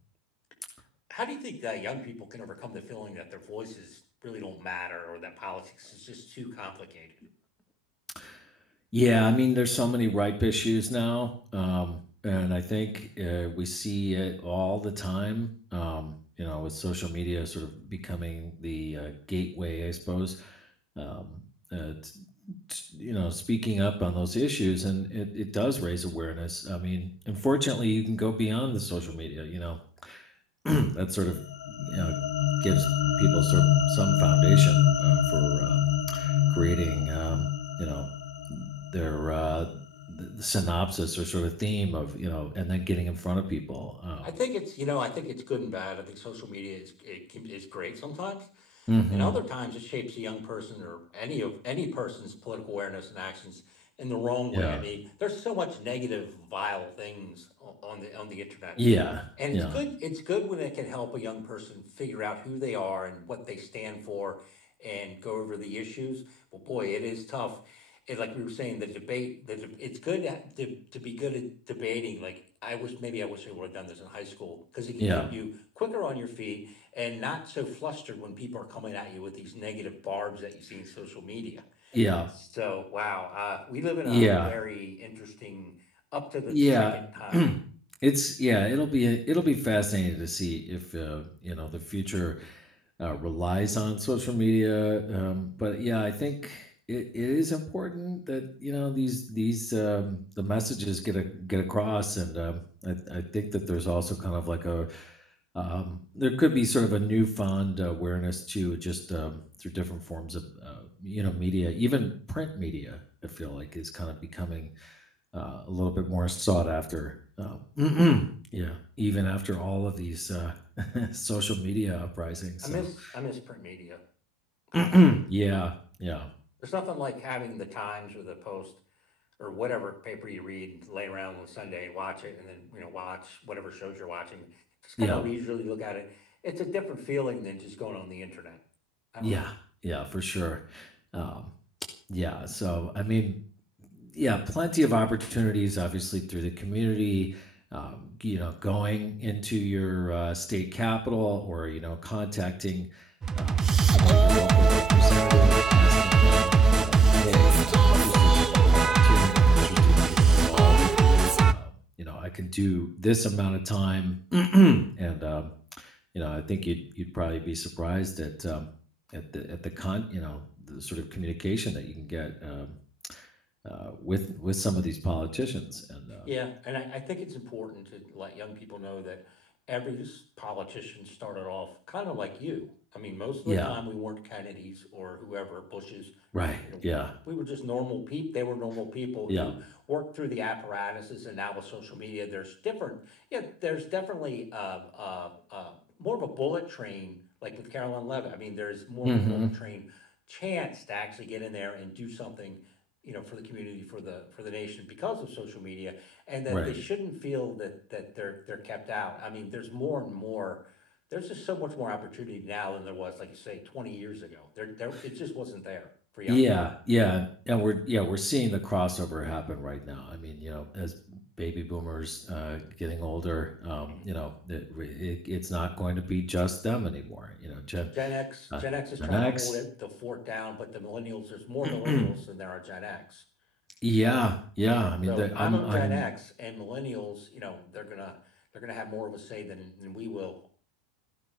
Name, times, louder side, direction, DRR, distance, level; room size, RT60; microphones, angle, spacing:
voice 1, 1.1-7.1 44.2-58.8 59.4-72.3 72.6-75.5 75.8-82.0 82.4-85.7 86.1-86.8 87.1-87.4 122.6-124.0 124.7-124.9 126.6-128.7 129.4-138.6 139.1-139.4 176.3-186.1 186.6-186.8 187.3-189.5 189.9-202.6 203.0-210.7 211.1-215.9 216.1-216.4 223.8-224.0 227.9-233.2 235.1-236.1 236.4-238.1 238.5-240.5, left 6 dB, 40° left, 8 dB, 4.9 m, -36 dB
voice 2, 8.1-8.5 8.9-12.0 12.2-20.7 21.0-21.4 21.7-30.3 30.6-31.4 31.8-32.3 32.6-35.9 36.1-37.5 37.8-38.1 38.5-38.7 38.9-39.8 40.1-44.3 48.9-49.3 54.5-54.8 58.8-59.3 59.5-59.8 75.0-75.3 81.9-82.3 84.0-84.5 86.5-87.0 87.3-87.6 88.0-92.7 93.0-105.3 105.5-115.1 115.3-118.3 118.5-123.1 124.7-125.7 126.0-126.3 135.0-135.2 139.2-139.5 139.8-141.5 142.1-143.4 143.9-161.7 162.0-165.5 165.8-168.7 169.1-172.7 173.1-173.3 173.6-176.3 183.5-183.8 186.3-187.1 189.3-189.5 199.0-199.5 206.5-206.7 214.9-215.0 216.3-228.1 228.5-228.6 229.0-229.5 231.6-232.1 233.8-236.0, equal, 10° left, 5 dB, 2.8 m, -29 dB
sound 1, 31.3-39.8, left 13 dB, 85° left, 1.0 m, -25 dB
Singing, 153.2-161.5, right 4 dB, 20° right, 1.0 m, -20 dB
15.5 x 12.0 x 7.2 m, 0.40 s
hypercardioid pair, 105°, 2 cm